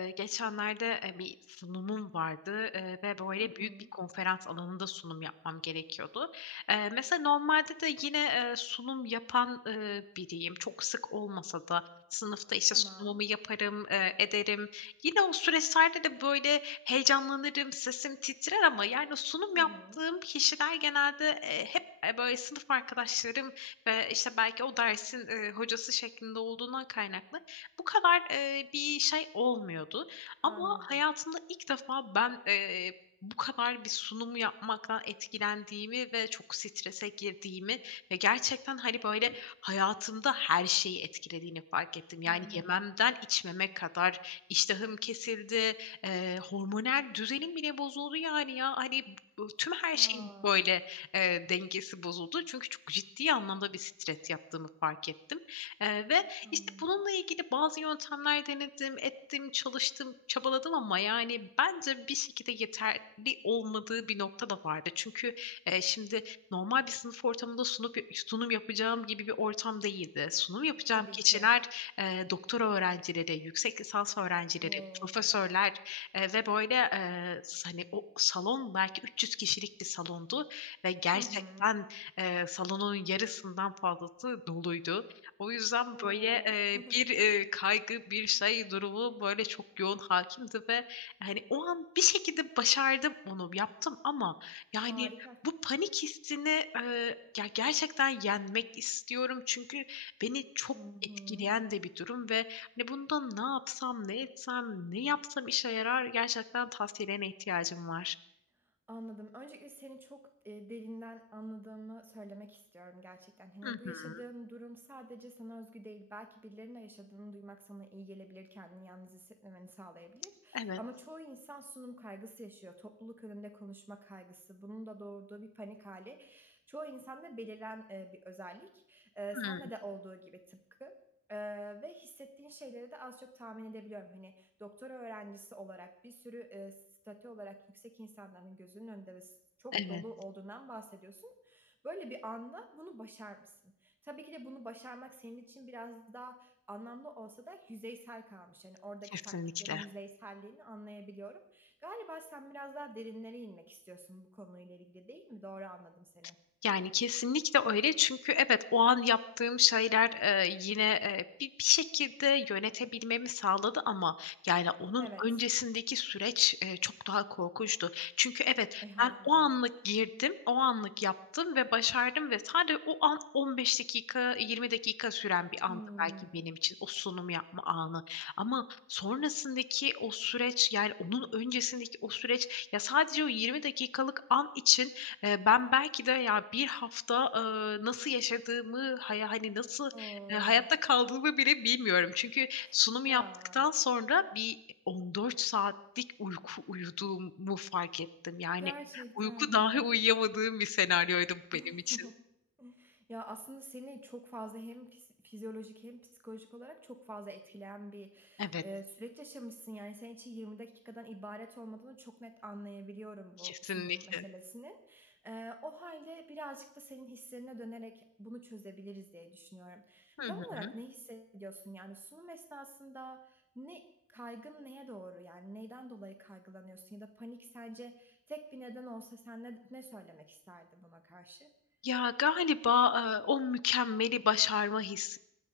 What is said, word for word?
Eee, geçenlerde, eee, bir sunumum vardı, eee, ve Hı böyle büyük bir hı. konferans alanında sunum yapmam gerekiyordu. Eee, mesela normalde de yine, eee, sunum yapan, ııı, biriyim. Çok sık olmasa da sınıfta, işte, Tamam. sunumumu yaparım, eee, ederim. Yine o süreçlerde de böyle heyecanlanırım, sesim titrer ama yani sunum Hı hı. yaptığım kişiler genelde, eee, hep, eee, böyle sınıf arkadaşlarım ve, işte, belki o dersin, eee, hocası şeklinde olduğundan kaynaklı bu kadar, eee, bir şey olmuyordu ama Anladım. hayatımda ilk defa ben, eee, bu kadar bir sunum yapmaktan etkilendiğimi ve çok strese girdiğimi ve gerçekten, hani, böyle, hayatımda her şeyi etkilediğini fark ettim. Hı Yani hı. yememden içmeme kadar iştahım kesildi, eee, hormonal düzenim bile bozuldu yani ya. Hani, b tüm her şeyin A! böyle, eee, dengesi bozuldu. Çünkü çok ciddi anlamda bir stres yaptığımı fark ettim, eee, ve, işte, Hımm. bununla ilgili bazı yöntemler denedim, ettim, çalıştım, çabaladım ama yani bence bir şekilde yeterli olmadığı bir nokta da vardı. Çünkü, eee, şimdi normal bir sınıf ortamında sunup sunum yapacağım gibi bir ortam değildi. Sunum yapacağım Tabii ki. kişiler, eee, doktora öğrencileri, yüksek lisans öğrencileri, O! profesörler, eee, ve böyle, eee, s hani, o salon belki üç yüz kişilik bir salondu ve Hı hı. gerçekten, eee, salonun yarısından fazlası doluydu. O yüzden böyle, O! eee, bir, eee, kaygı, bir şey durumu böyle çok yoğun hâkimdi ve, hani, o an bir şekilde başardım onu, yaptım ama yani Harika. bu panik hissini, eee, ya, gerçekten yenmek istiyorum çünkü beni çok Hı hı. etkileyen de bir durum ve, hani, bunda ne yapsam, ne etsem, ne yapsam işe yarar, gerçekten tavsiyelerine ihtiyacım var. Anladım. Öncelikle seni çok, eee, derinden anladığımı söylemek istiyorum gerçekten. Hı Hani, bu hı. yaşadığın durum sadece sana özgü değil. Belki birilerinin de yaşadığını duymak sana iyi gelebilir, kendini yalnız hissetmemeni sağlayabilir. Evet. Ama çoğu insan sunum kaygısı yaşıyor. Topluluk önünde konuşma kaygısı, bunun da doğurduğu bir panik hâli. Çoğu insanda belirlen, eee, bir özellik. Eee, Hıı. sende de olduğu gibi tıpkı, eee, ve hissettiğin şeyleri de az çok tahmin edebiliyorum. Hani, doktora öğrencisi olarak bir sürü, eee, statü olarak yüksek insanların gözünün önünde ve s çok Evet. dolu olduğundan bahsediyorsun. Böyle bir anda bunu başarmışsın. Tabii ki de bunu başarmak senin için biraz daha anlamlı olsa da yüzeysel kalmış. Hani, oradaki taktiklerin Kesinlikle. yüzeyselliğini anlayabiliyorum. Galiba sen biraz daha derinlere inmek istiyorsun bu konuyla ilgili, değil mi? Doğru anladım seni. Yani, kesinlikle öyle çünkü evet, o an yaptığım şeyler, eee, yine, eee, bir bir şekilde yönetebilmemi sağladı ama, yani, onun Evet. öncesindeki süreç, eee, çok daha korkunçtu. Çünkü evet, E, ben o hâliyle. anlık girdim, o anlık yaptım ve başardım ve sadece o an on beş dakika, yirmi dakika süren bir andı belki Hımm. benim için o sunum yapma anı ama sonrasındaki o süreç, yani, onun öncesindeki o süreç, ya, sadece o yirmi dakikalık an için, eee, ben belki de ya bir hafta, ııı, nasıl yaşadığımı, haya hani, nasıl, eee, O! hayatta kaldığımı bile bilmiyorum. Çünkü sunumu Ya! yaptıktan sonra bir on dört saatlik uyku uyuduğumu fark ettim. Yani, Gerçekten uyku dahi mi? uyuyamadığım bir senaryoydu bu benim için. Ya, aslında seni çok fazla hem fisi fizyolojik hem psikolojik olarak çok fazla etkileyen bir, Evet. eee, süreç yaşamışsın. Yani, senin için yirmi dakikadan ibaret olmadığını çok net anlayabiliyorum bu sunum Kesinlikle. meselesini. Eee, o hâlde birazcık da senin hislerine dönerek bunu çözebiliriz diye düşünüyorum. Hı Tam hı. olarak ne hissediyorsun? Yani, sunum esnasında ne kaygın neye doğru? Yani, neyden dolayı kaygılanıyorsun ya da panik sence tek bir neden olsa sen ne ne söylemek isterdin buna karşı? Ya, galiba, eee, o mükemmeli başarma hissi.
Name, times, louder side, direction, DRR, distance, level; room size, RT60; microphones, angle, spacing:
voice 1, 0.0-11.8 12.1-19.7 20.0-27.2 27.5-31.4 31.7-32.9 33.2-78.9 79.2-85.0 85.4-95.1 95.6-100.7 101.3-108.1 113.6-114.2 120.5-120.8 129.4-129.6 139.7-140.0 149.1-149.9 156.6-178.6 178.9-193.2 193.5-194.6 194.9-202.1 208.4-208.6 213.4-214.2 220.2-220.7 231.8-235.2, left 8 dB, 90° left, 19 dB, 0.5 m, -32 dB
voice 2, 3.4-3.9 12.7-13.2 19.5-20.0 30.4-31.0 42.2-42.9 49.9-50.7 56.4-56.9 70.9-71.5 74.6-75.2 81.1-81.7 85.9-87.2 94.8-95.4 100.7-101.5 108.9-130.9 131.3-136.8 137.0-139.3 139.6-156.4 165.0-165.2 168.8-169.5 175.7-176.6 189.9-190.7 192.6-193.7 198.6-199.8 201.5-202.2 202.6-223.8 224.1-231.5, right 1 dB, 10° right, 6 dB, 1.2 m, -48 dB
23.0 x 9.7 x 5.0 m, 0.78 s
head